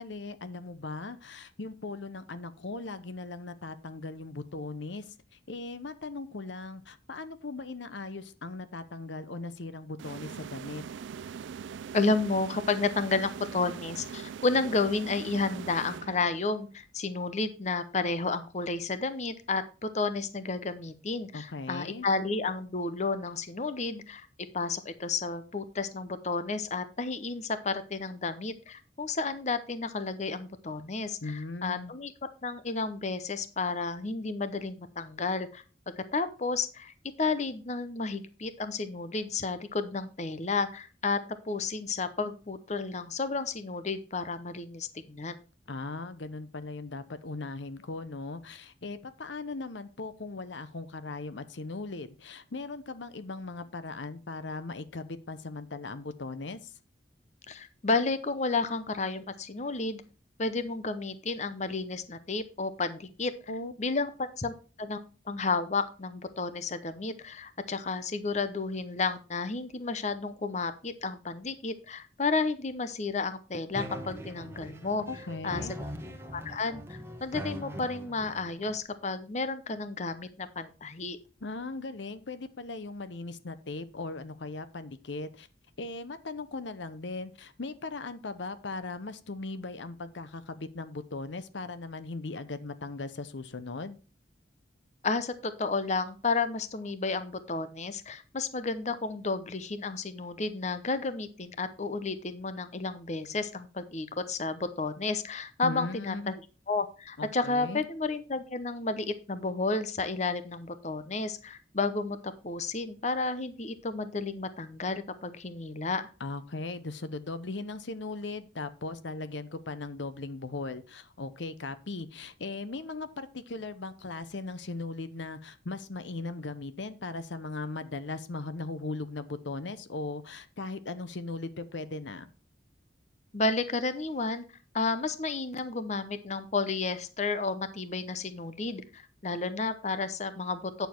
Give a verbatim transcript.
Ale, alam mo ba, yung polo ng anak ko lagi na lang natatanggal yung butones. Eh, matanong ko lang, paano po ba inaayos ang natatanggal o nasirang butones sa damit? Alam mo, kapag natanggal ang botones, unang gawin ay ihanda ang karayom, sinulid na pareho ang kulay sa damit at botones na gagamitin. Ah, Okay? itali ang dulo ng sinulid, ipasok ito sa butas ng botones at tahiin sa parte ng damit kung saan dati nakalagay ang botones. At Hmm. umikot ng ilang beses para hindi madaling matanggal. Pagkatapos, itali ng mahigpit ang sinulid sa likod ng tela at tapusin sa pagputol ng sobrang sinulid para malinis tignan. Ah, ganun pala yung dapat unahin ko, no? Eh, papaano naman po kung wala akong karayom at sinulit? Meron ka bang ibang mga paraan para maikabit pansamantala ang butones? Bale, kung wala kang karayom at sinulid, pwede mong gamitin ang malinis na tape o pandikit Oh, bilang pansamantalang panghawak ng botones sa damit at saka siguraduhin lang na hindi masyadong kumapit ang pandikit para hindi masira ang tela kapag tinanggal mo. Ah, sa okay. ganung paraan, madali mo pa rin maayos kapag meron ka ng gamit na pantahi. Ah, ang galing. Puwede pala yung malinis na tape or ano kaya pandikit. Eh, matanong ko na lang din, may paraan pa ba para mas tumibay ang pagkakakabit ng butones para naman hindi agad matanggal sa susunod? Ah, sa totoo lang, para mas tumibay ang botones, mas maganda kung doblehin ang sinulid na gagamitin at uulitin mo ng ilang beses ang pag-ikot sa botones habang Hmm, tinatahi mo. At saka okay. pwede mo rin lagyan ng maliit na buhol sa ilalim ng botones bago mo tapusin para hindi ito madaling matanggal kapag hinila. Okay, do so dodoblehin ng sinulid tapos lalagyan ko pa ng dobleng buhol. Okay, copy. Eh, may mga particular bang klase ng sinulid na mas mainam gamitin para sa mga madalas mahu nahuhulog na butones o kahit anong sinulid pupuwede na? Bale karaniwan, ah, mas mainam gumamit ng polyester o matibay na sinulid, lalo na para sa mga buto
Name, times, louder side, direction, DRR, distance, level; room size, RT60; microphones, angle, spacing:
voice 1, 0.0-5.1 5.5-10.8 21.3-22.1 31.2-31.9 45.7-56.7 63.5-63.7 75.1-75.7 81.4-85.5 85.8-94.0 105.6-106.3 107.2-107.8 116.2-132.3, left 3 dB, 80° left, 13 dB, 0.8 m, -38 dB
sound 1, 10.0-16.6, right 7 dB, 80° right, 0.4 m, -41 dB
voice 2, 11.9-24.3 24.5-32.1 32.4-35.6 36.0-41.2 41.4-45.4 57.5-60.0 60.4-63.3 63.8-64.5 64.8-65.0 65.3-75.0 75.4-75.8 76.3-81.2 95.0-106.4 106.7-116.0 133.3-134.4 134.7-140.9, left 3 dB, 40° left, 11 dB, 0.8 m, -32 dB
sound 2, 73.7-78.8, equal, 15° right, 1.2 m, -41 dB
9.4 x 6.8 x 4.5 m, 0.34 s
head